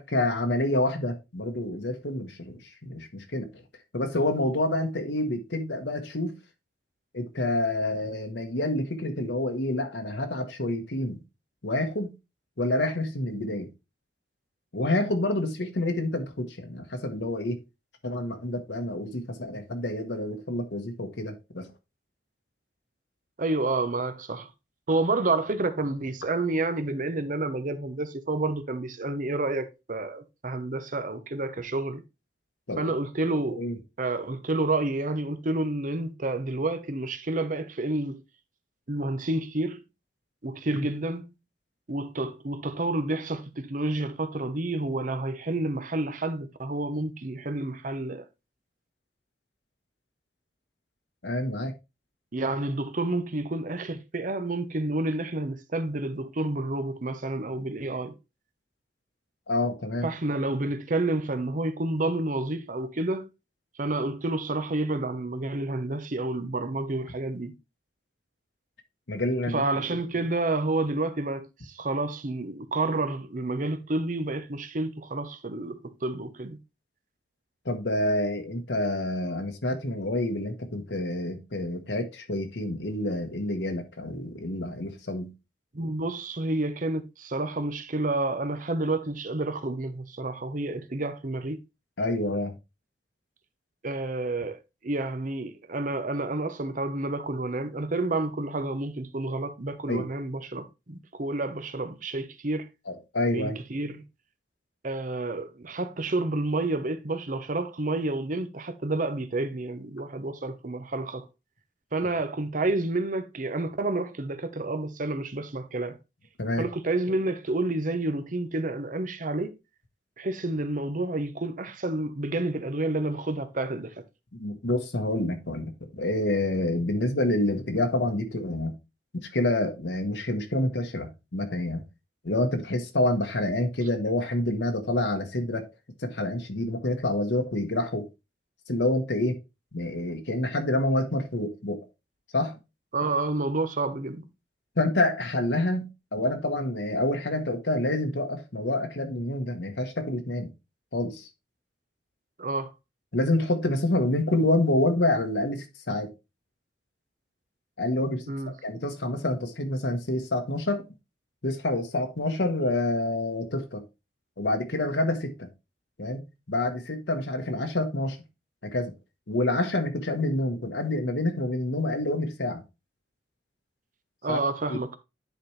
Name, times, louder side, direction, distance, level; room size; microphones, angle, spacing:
voice 1, 0.0-3.5 3.9-6.4 7.1-11.2 11.6-12.1 12.6-13.7 14.7-17.6 18.0-21.7 32.7-32.9 33.6-33.8 40.7-40.9 51.2-51.7 59.5-60.1 69.1-69.6 77.6-85.3 92.0-92.5 99.9-100.0 102.9-103.6 116.4-116.6 124.4-128.7 129.3-131.8 132.2-135.6 136.0-138.1 138.7-139.4 139.7-141.8 142.3-142.5 144.8-150.5 150.9-151.3 153.1-156.1 157.8-158.2 158.6-160.8 161.4-163.8 164.4-165.5 166.0-166.2 166.5-168.2 168.6-168.9 169.3-172.6 174.3-174.4 174.7-174.8, left 1 dB, 90° left, 1.2 m, -27 dB
voice 2, 23.4-24.5 24.9-32.0 32.8-33.6 34.0-38.2 38.9-39.8 40.4-41.3 41.9-48.2 52.3-58.1 60.0-63.3 63.8-67.5 69.5-76.6 85.7-91.6 93.8-102.7 103.3-104.0 104.8-111.2 111.9-116.0 116.6-119.5 120.2-123.9 142.9-144.2 152.4-152.7 158.3-158.5 174.2-175.0, right 2 dB, 50° right, 0.9 m, -29 dB
10.0 x 4.3 x 3.2 m
head